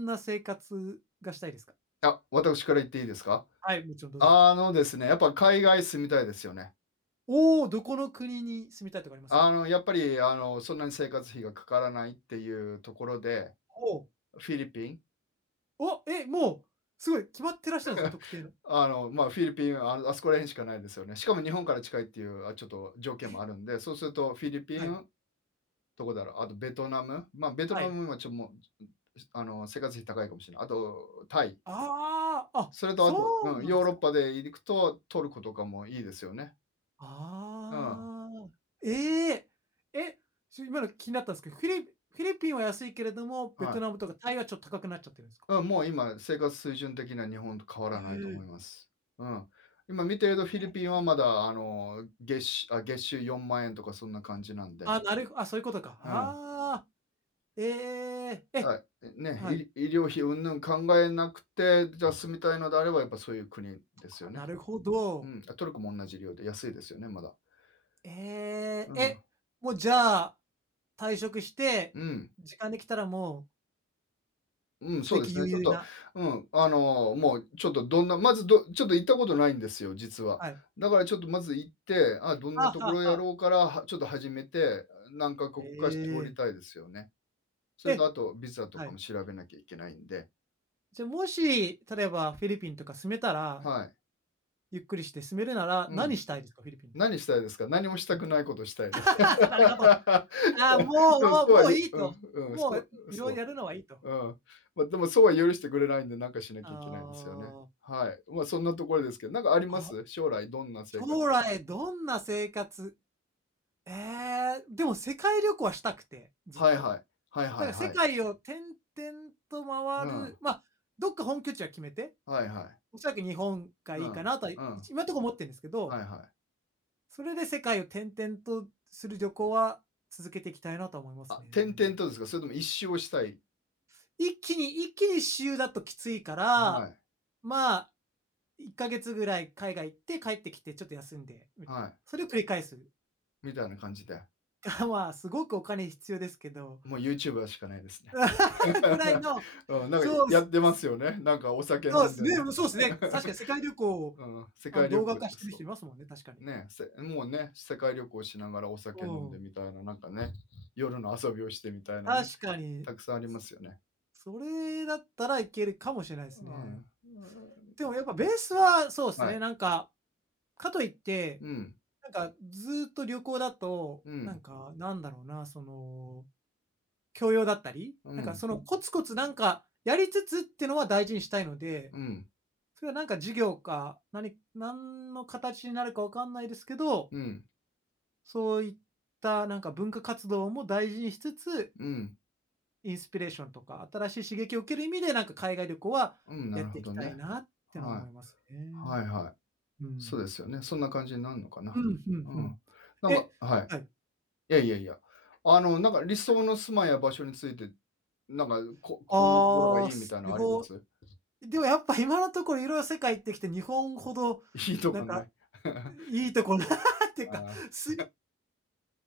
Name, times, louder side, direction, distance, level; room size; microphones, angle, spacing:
voice 1, 0.0-1.6 3.6-4.2 7.3-9.3 13.8-14.0 15.8-16.6 17.0-18.0 18.3-18.5 23.2-23.4 24.8-24.9 27.7-27.9 31.7-32.7 33.1-33.7 37.0-38.5 38.8-39.4 39.9-40.1 40.5-41.9 42.1-45.3 47.9-48.4 54.9-56.8 57.6-58.7 59.4-59.6 64.2-65.3 68.0-69.2 69.6-70.3 71.0-71.9 72.4-73.4 75.1-75.8 80.4-80.5 82.6-83.2 85.6-86.3 87.8-88.0 88.7-88.9 91.0-93.7 94.7-96.8 98.9-99.9 100.5-102.1 102.5-102.8 103.1-103.8 106.6-107.7 111.0-112.9 113.9-116.6 117.6-120.6 121.0-122.1 123.0-124.6 124.9-125.9 127.2-128.7 128.9-129.8 130.2-131.6 134.2-136.8 137.4-137.8 138.6-140.4 140.8-141.7 142.1-142.8 144.6-146.8 148.1-149.4 150.0-150.3 151.9-154.1 154.7-155.2 155.4-156.4 158.9-159.4 162.1-162.9 164.3-166.8 167.8-169.8 170.6-171.4 172.0-174.0 174.3-176.2 177.1-179.6 179.9-181.9 182.8-187.1 188.3-188.8 189.2-191.7 192.8-196.1 196.5-196.7 197.0-197.4 197.7-198.2 198.5-199.0 199.8-200.1 201.7-202.5 203.1-203.2 203.7-203.8 209.1-210.7 211.4-214.4 214.9-215.2 216.0-218.0, right 1 dB, 15° right, 0.3 m, -31 dB
voice 2, 2.0-3.4 4.2-6.7 9.3-13.5 14.4-15.0 17.9-18.4 18.6-25.0 26.0-28.6 29.3-31.5 32.8-36.5 37.7-38.0 43.6-43.8 45.5-48.8 49.2-49.4 49.9-54.9 56.0-56.3 58.6-61.3 61.6-64.4 65.2-67.3 68.9-69.1 71.9-72.3 74.8-80.4 80.8-87.0 87.8-90.2 93.6-93.9 95.9-96.1 96.9-100.8 101.2-102.8 103.2-103.4 104.0-104.3 104.8-107.5 107.8-111.0 116.6-117.0 117.3-118.0 120.0-120.3 122.3-122.7 124.0-124.2 124.6-124.8 125.9-126.2 131.3-133.3 136.6-136.9 141.7-141.9 143.4-144.2 146.8-148.0 148.6-152.3 153.0-153.5 154.2-155.0 156.4-160.3 160.8-162.2 162.9-163.7 166.4-167.5 169.2-169.3 171.4-171.7 174.1-174.4 178.0-178.4 181.9-182.2 187.1-187.3 191.8-192.1 196.3-197.2 197.8-198.0 198.8-199.3 200.0-201.8 202.3-202.5 203.0-203.6 204.5-204.9 205.4-207.7 208.3-210.8 214.5-215.2 215.6-216.1 217.3-217.5, left 5 dB, 60° left, 0.5 m, -29 dB
2.2 x 2.1 x 3.1 m
head